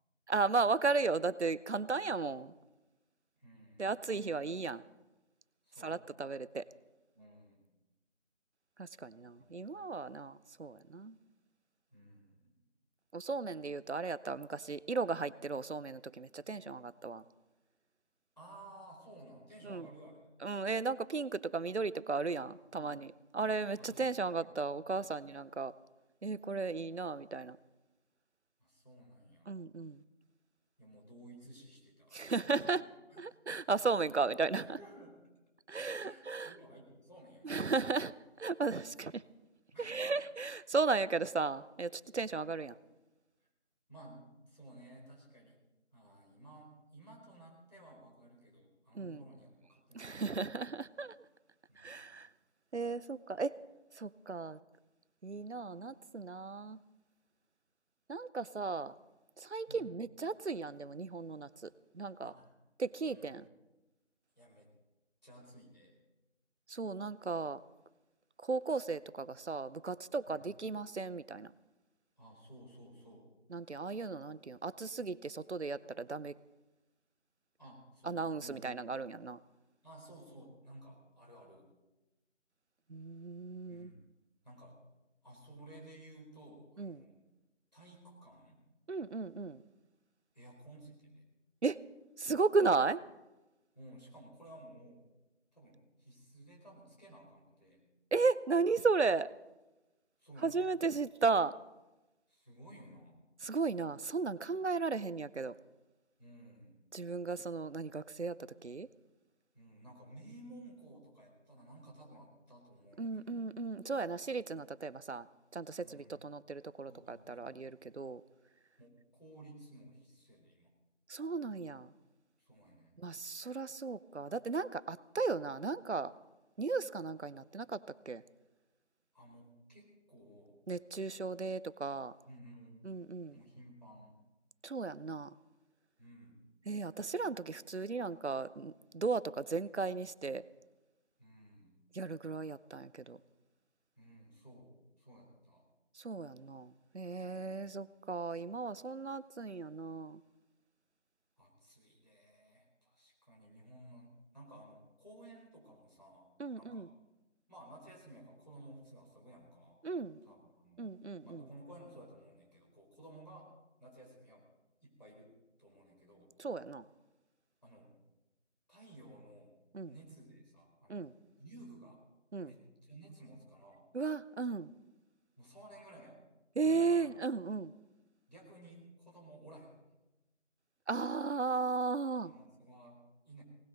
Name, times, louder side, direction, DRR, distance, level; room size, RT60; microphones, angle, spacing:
voice 1, 0.3-2.5 3.8-4.8 5.8-6.6 8.8-11.2 13.1-17.2 19.6-19.9 20.4-25.7 26.2-27.6 29.5-30.0 32.1-32.8 33.2-34.8 35.7-36.5 37.4-39.2 39.8-42.8 49.0-49.2 49.9-51.1 51.8-52.3 52.7-53.5 53.9-54.6 55.2-56.8 58.1-58.9 59.4-62.3 62.8-63.5 66.7-67.6 68.4-71.5 73.5-76.3 78.0-79.4 82.9-83.9 86.8-87.0 88.9-89.6 91.6-91.8 92.2-93.0 98.1-99.3 100.4-101.5 103.4-105.5 106.9-108.9 113.0-115.3 115.5-118.2 121.1-121.9 123.0-126.1 126.6-127.8 128.1-128.2 130.7-132.1 132.8-133.4 134.6-135.4 136.7-140.4 141.9-143.2 145.9-150.2 156.4-156.9 159.8-160.2 160.8-161.5 166.4-166.8 169.7-169.9 170.9-171.1 172.3-172.5 173.9-174.7 176.6-177.7 180.9-182.3, right 4 dB, 75° right, 18 dB, 0.7 m, -35 dB
voice 2, 1.8-2.2 3.4-4.3 5.6-6.0 7.1-7.7 9.4-9.7 11.9-12.5 18.4-20.3 22.8-23.0 23.4-24.5 28.6-29.6 30.8-32.3 32.7-32.8 33.1-33.2 33.5-33.7 34.0-34.2 34.8-35.1 36.0-37.7 39.7-40.2 43.9-45.6 45.9-50.4 51.7-52.1 59.7-59.9 62.2-62.5 63.0-63.5 64.4-64.7 65.2-66.0 70.3-70.4 72.2-73.3 77.6-78.7 79.8-81.7 83.7-84.0 84.4-84.8 85.2-87.1 87.7-88.6 90.3-91.2 93.7-95.0 95.5-97.8 100.2-100.6 102.3-103.2 106.2-106.8 109.5-113.5 115.8-116.2 116.9-117.6 118.8-120.7 122.4-122.9 129.1-130.6 131.2-131.3 132.3-132.9 133.3-134.2 136.0-136.4 141.2-141.8 144.0-145.7 147.2-147.7 151.4-156.9 157.5-159.8 160.2-160.9 161.2-164.5 164.8-166.3 167.6-167.9 168.7-169.5 169.9-171.0 171.4-172.0 172.4-173.9 175.4-176.2 176.6-177.1 178.3-179.8 182.2-183.4, right 1 dB, 40° left, -2 dB, 4.4 m, -55 dB
19.0 x 18.5 x 4.0 m, 1.0 s
figure-of-eight pair, 180°, 35 cm